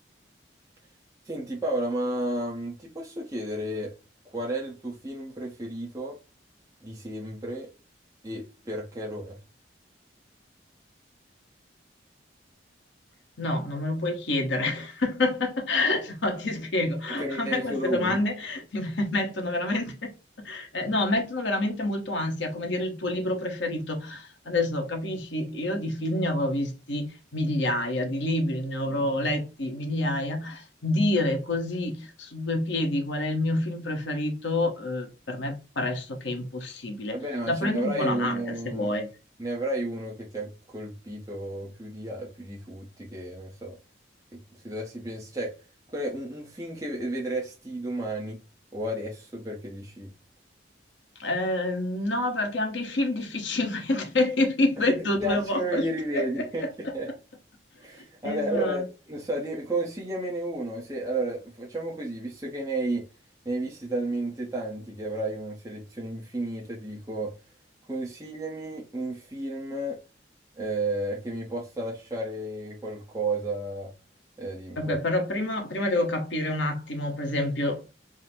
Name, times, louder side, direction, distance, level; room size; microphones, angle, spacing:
voice 1, 1.2-3.9 4.3-6.2 6.8-7.7 8.2-9.4 17.1-18.2 37.1-38.9 39.4-43.8 44.3-45.5 45.9-48.4 48.7-50.1 54.8-56.7 56.9-57.1 57.8-63.1 63.4-67.3 67.9-70.0 70.6-73.9 74.4-75.0, right 1 dB, 20° right, 0.8 m, -32 dB
voice 2, 13.4-37.2 37.5-39.1 51.2-55.9 56.1-56.9 58.0-58.8 74.8-77.8, left 1 dB, 85° left, 1.1 m, -28 dB
3.7 x 2.0 x 4.3 m
head